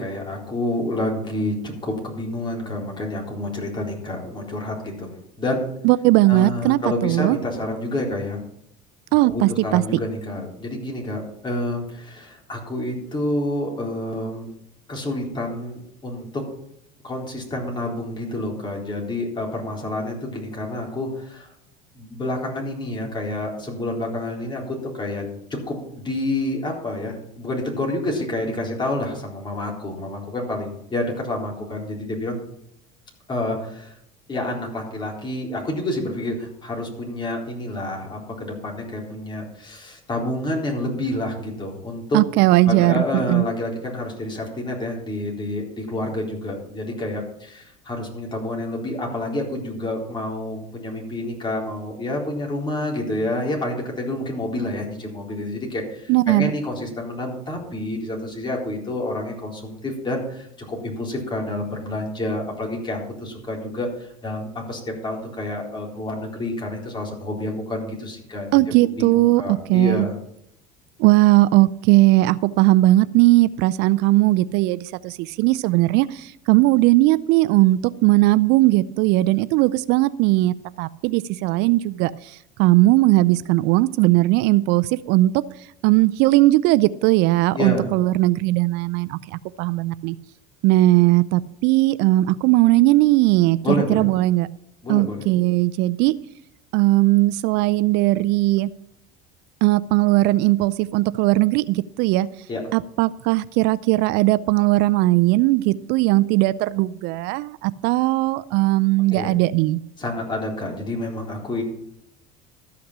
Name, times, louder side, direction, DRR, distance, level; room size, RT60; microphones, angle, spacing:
voice 1, 0.0-5.7 6.3-8.4 9.2-14.5 14.9-16.4 17.0-21.5 22.0-32.4 33.3-34.0 34.3-42.2 42.6-68.5 68.8-70.1 87.5-87.9 93.6-94.0 94.8-95.2 102.5-102.6 109.1-109.4 110.0-111.6, left 1 dB, 25° left, -1 dB, 4.0 m, -28 dB
voice 2, 5.8-7.4 9.1-9.8 42.1-43.4 56.1-56.5 68.5-70.1 71.0-85.3 85.8-90.2 90.6-94.5 94.9-96.2 96.7-98.7 99.6-102.3 102.7-109.8, right 18 dB, 65° right, 16 dB, 0.4 m, -18 dB
13.5 x 5.8 x 7.3 m, 0.76 s
supercardioid pair, 115°, 18 cm